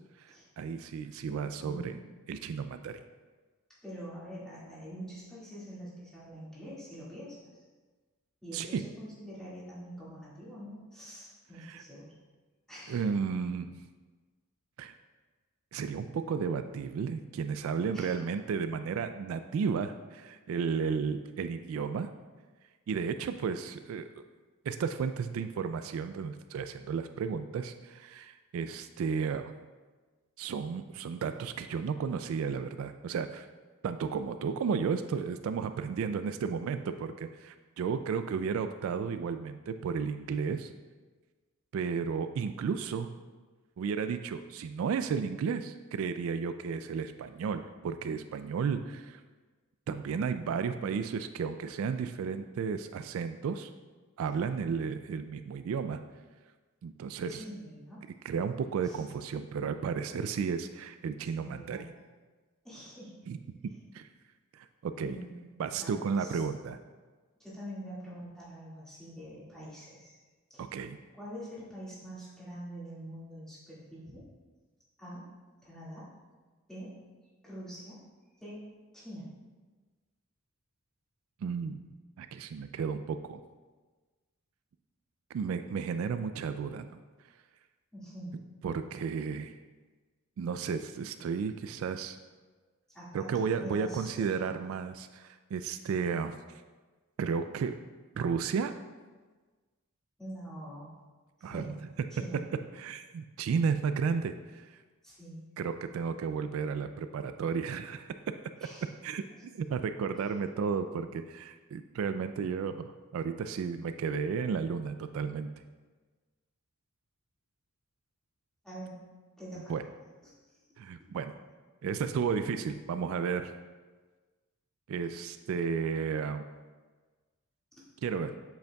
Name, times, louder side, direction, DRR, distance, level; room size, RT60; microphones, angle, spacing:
voice 1, 0.2-2.0 2.3-3.0 8.5-8.8 11.6-11.8 12.9-13.8 14.8-14.9 15.7-22.1 22.9-24.2 24.7-29.5 30.4-33.5 33.8-40.7 41.7-43.1 43.8-49.2 49.9-53.7 54.2-56.0 56.8-57.4 58.2-61.8 63.3-63.4 63.9-64.1 64.5-65.2 65.6-66.8 70.6-71.0 81.4-81.8 82.2-83.4 85.3-87.0 88.6-89.5 90.4-92.2 93.1-96.4 97.2-97.8 98.2-98.7 101.4-101.6 102.8-104.8 105.6-108.1 109.0-115.5 119.7-119.8 120.8-121.3 121.8-123.5 124.9-126.5 128.0-128.3, right 6 dB, 75° right, 10 dB, 0.3 m, -33 dB
voice 2, 1.6-2.0 3.8-7.6 8.4-12.1 12.7-13.0 17.9-18.2 57.3-58.1 58.8-59.1 61.4-61.8 62.6-63.2 65.0-66.4 67.4-70.2 70.5-70.7 71.1-74.2 75.0-75.2 75.6-76.1 76.7-77.0 77.4-78.0 78.4-78.6 78.9-79.3 87.9-88.4 92.9-94.6 100.2-100.9 101.4-101.7 102.1-102.4 105.0-105.4 108.6-108.8 109.3-109.4 110.2-110.3 118.6-119.0 119.4-119.7 120.2-120.6 127.8-127.9, equal, 5° left, -10 dB, 2.0 m, -45 dB
7.7 x 7.0 x 2.3 m, 1.3 s
head